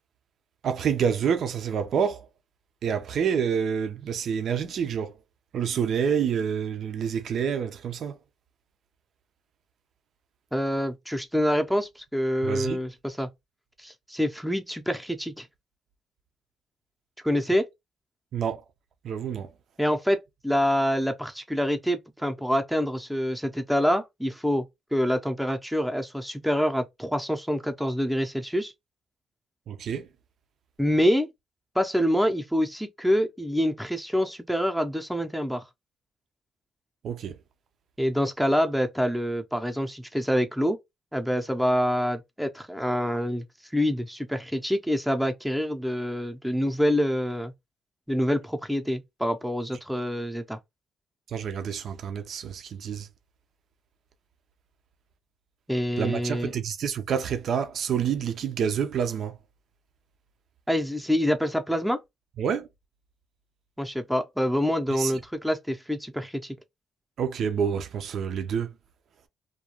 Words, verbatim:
Après gazeux quand ça s'évapore. Et après, euh, bah, c'est énergétique, genre. Le soleil, euh, les éclairs, des trucs comme ça. Euh, tu veux que je te donne la réponse? Parce Vas-y. que c'est pas ça. C'est fluide supercritique. Tu connaissais? Non. J'avoue, non. Et en fait, la, la particularité, enfin, pour atteindre ce, cet état-là, il faut que la température elle soit supérieure à trois cent soixante-quatorze degrés Celsius. Ok. Mais pas seulement, il faut aussi qu'il y ait une pression supérieure à deux cent vingt et un bars. Ok. Et dans ce cas-là, ben, t'as le, par exemple, si tu fais ça avec l'eau, eh ben, ça va être un fluide supercritique et ça va acquérir de, de nouvelles, euh, de nouvelles propriétés par rapport aux autres euh, états. Attends, je vais regarder sur Internet ce ce qu'ils disent. La matière peut Et exister sous quatre états, solide, liquide, gazeux, plasma. ah, ils, c'est- ils appellent ça plasma? Ouais? Moi, je sais pas. Euh, bah, moi, Et dans le si. truc là, c'était fluide supercritique. Ok, bon, je pense euh, les deux.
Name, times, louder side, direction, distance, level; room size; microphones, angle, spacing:
voice 1, 0.6-2.3 2.8-5.2 5.5-8.2 12.4-12.8 18.3-18.6 19.0-19.5 29.7-30.1 37.0-37.4 51.3-53.1 56.0-59.4 62.4-62.7 64.9-65.1 67.2-68.7, right 7 dB, 65° right, 0.5 m, -28 dB
voice 2, 10.5-13.3 13.8-15.5 17.2-17.6 19.8-20.2 20.4-24.7 24.9-28.7 30.8-31.3 31.8-35.6 38.0-40.8 41.1-43.5 43.7-47.5 48.1-50.6 55.7-56.5 60.7-62.0 63.8-66.6, equal, ahead, 0.6 m, -26 dB
2.4 x 2.2 x 2.8 m
cardioid pair, 90°, 0 cm